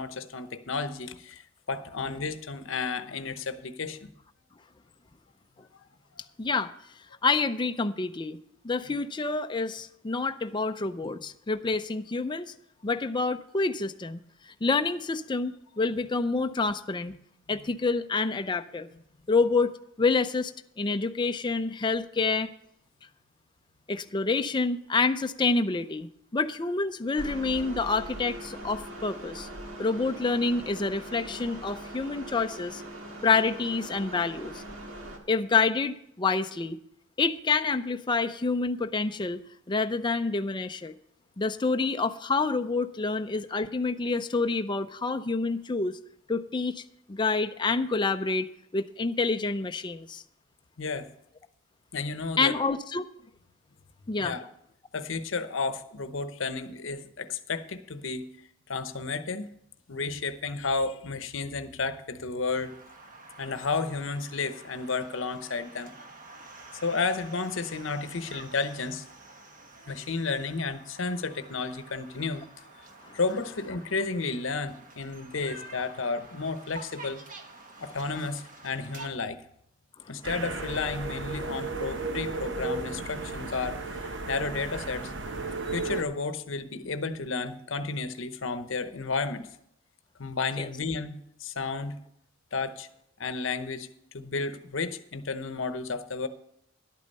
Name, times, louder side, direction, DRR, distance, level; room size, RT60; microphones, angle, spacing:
voice 1, 0.0-1.4 1.7-4.1 5.7-5.8 11.0-11.1 50.8-51.1 51.9-52.6 54.2-54.5 54.9-58.3 58.7-59.5 59.9-62.8 63.4-65.9 66.8-69.1 69.9-72.5 73.1-77.2 77.8-79.4 80.1-85.1 85.7-89.5 90.2-92.0 92.5-92.9 93.2-93.9 94.1-96.3, left 4 dB, 70° left, 11 dB, 0.8 m, -32 dB
voice 2, 6.4-6.7 7.2-8.4 8.6-12.5 12.8-14.2 14.5-17.1 17.5-18.9 19.3-20.5 20.8-22.5 23.9-29.5 29.8-32.8 33.2-34.6 35.3-36.8 37.2-39.4 39.7-40.9 41.4-45.9 46.3-46.8 47.1-50.2 52.4-53.1 54.1-54.4 73.0-73.2 90.6-90.7, left 4 dB, 25° left, 8 dB, 0.5 m, -28 dB
sound 1, 27.2-35.2, right 1 dB, 75° right, 1.9 m, -41 dB
sound 2, 62.5-79.1, right 2 dB, 40° right, 1.3 m, -49 dB
sound 3, 80.2-86.0, right 3 dB, 60° right, 0.9 m, -34 dB
11.5 x 8.8 x 5.3 m, 0.75 s
head